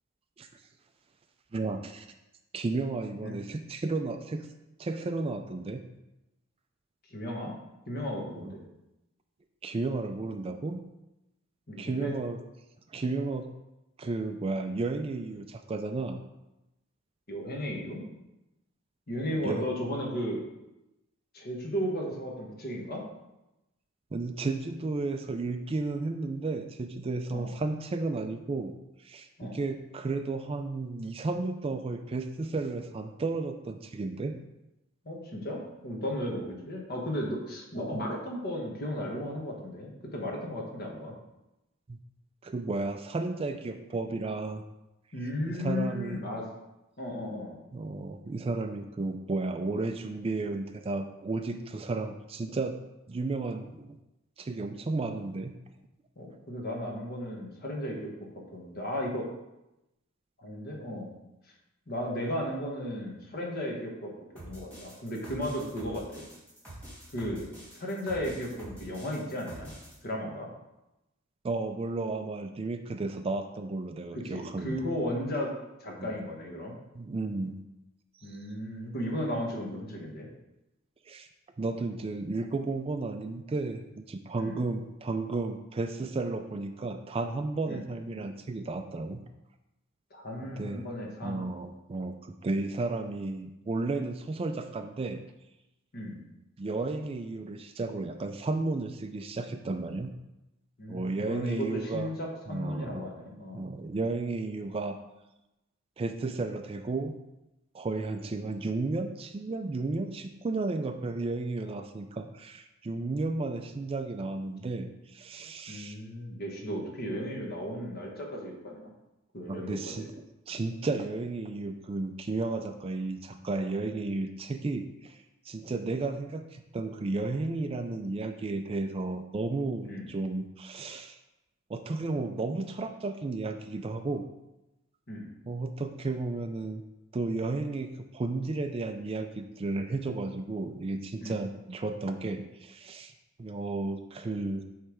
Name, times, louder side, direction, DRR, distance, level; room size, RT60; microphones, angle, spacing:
voice 1, 1.5-2.1 2.5-4.5 4.8-5.9 8.4-8.5 9.6-10.8 11.8-12.4 12.9-13.5 14.0-16.2 19.4-19.6 24.1-28.7 29.0-34.4 41.9-42.0 42.4-44.6 45.5-46.2 47.7-52.8 53.1-54.0 54.4-55.5 71.4-74.8 76.0-76.2 77.0-77.6 78.2-78.4 81.1-81.3 81.6-89.2 90.4-90.9 91.2-95.2 96.6-100.1 100.9-102.1 102.5-103.0 103.5-105.0 106.0-107.1 107.7-115.9 119.5-120.1 120.5-131.2 131.7-134.2 135.5-136.8 137.1-143.1 143.4-144.6, right 3 dB, 25° right, 7 dB, 0.3 m, -33 dB
voice 2, 7.1-7.5 7.9-8.6 11.7-12.1 17.3-18.0 19.1-20.4 21.3-23.0 27.3-27.5 29.4-29.6 35.0-41.1 45.1-46.5 47.0-47.6 56.2-59.3 60.4-61.1 61.9-66.3 67.1-67.5 67.8-69.7 70.0-70.5 74.1-75.5 75.8-76.8 78.2-80.3 84.4-84.6 87.7-87.8 90.1-91.4 95.9-96.2 100.8-103.7 115.7-118.9 119.3-120.1 129.8-130.1 135.1-135.3 141.2-141.4, equal, 45° left, 0 dB, 1.3 m, -35 dB
sound 1, 64.4-69.9, right 1 dB, 5° left, 2.4 m, -46 dB
7.5 x 3.2 x 4.9 m, 0.95 s
head